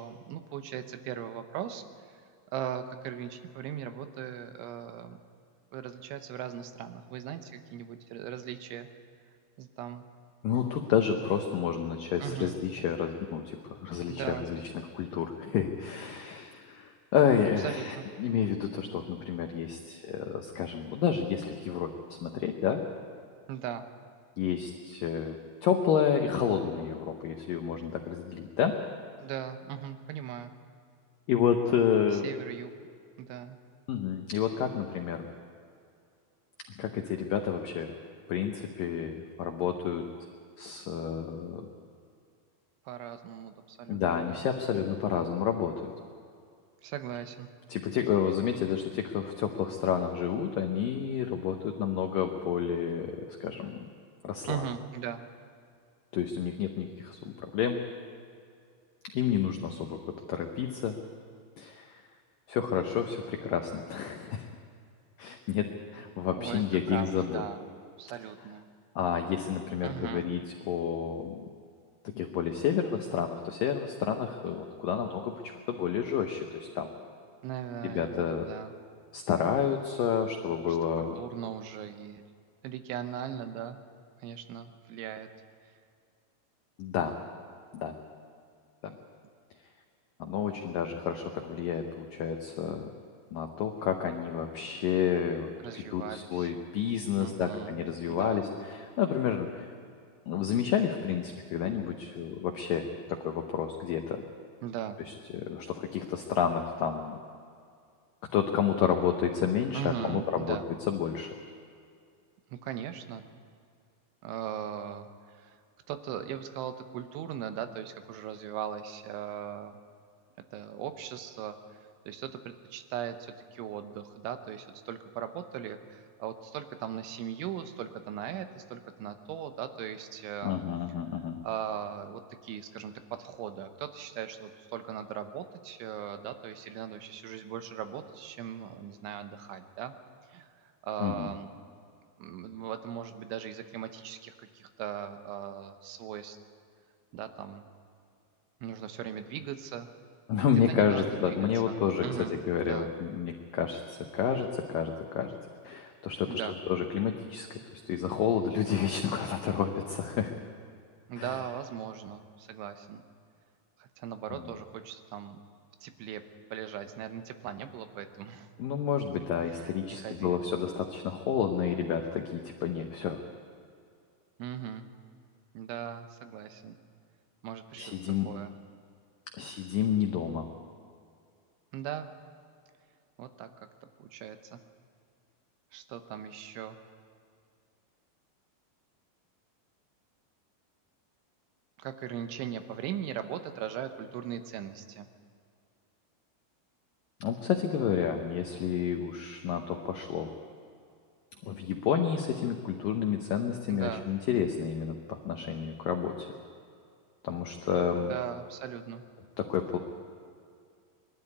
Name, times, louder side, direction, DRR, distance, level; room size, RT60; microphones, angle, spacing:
voice 1, 0.0-2.2 2.5-5.2 5.7-8.9 9.6-10.0 12.2-12.6 14.1-14.5 17.6-18.1 23.5-23.9 29.2-30.5 32.1-32.7 33.2-33.6 42.9-44.4 46.8-47.5 54.5-55.2 66.4-67.6 68.0-68.6 69.8-70.3 77.4-78.7 80.7-82.2 82.6-83.8 84.2-85.3 95.6-96.5 97.2-97.8 98.1-98.5 104.6-105.0 109.7-110.7 112.5-113.3 114.2-115.6 115.9-119.8 120.5-121.8 122.1-130.6 131.4-140.0 140.3-141.5 142.2-146.4 147.1-147.6 148.6-149.9 150.4-152.4 152.6-152.9 156.3-156.5 161.1-163.0 163.8-165.4 165.8-166.2 166.5-168.5 169.5-170.4 174.4-174.9 175.5-176.8 177.4-177.9 178.2-178.5 181.7-182.1 183.2-183.5 184.0-184.6 185.7-186.8 191.8-195.1 203.7-204.0 208.1-209.0, right 10 dB, 85° right, 9 dB, 3.4 m, -39 dB
voice 2, 10.4-21.9 22.2-22.8 24.4-28.8 31.3-32.3 33.9-35.2 36.8-37.9 38.3-40.1 40.6-41.7 43.9-45.9 47.7-53.1 53.4-53.8 54.2-54.6 56.1-57.8 59.1-60.0 60.3-61.0 61.6-62.0 62.5-64.5 65.2-67.4 69.0-71.5 72.0-77.0 77.8-78.4 79.1-81.2 86.8-87.1 87.7-88.0 88.8-88.9 90.2-92.9 93.3-99.7 100.3-104.2 105.1-107.2 108.3-110.6 110.9-111.3 130.4-131.4 141.0-141.3 150.3-155.4 155.6-156.4 156.7-160.4 161.2-161.4 164.3-164.4 168.6-173.2 177.8-178.3 179.4-180.5 197.2-200.3 201.4-206.3 207.2-208.1 209.4-209.8, left 8 dB, 85° left, 4 dB, 1.9 m, -30 dB
22.0 x 13.0 x 9.7 m, 2.3 s
omnidirectional pair, 5.3 m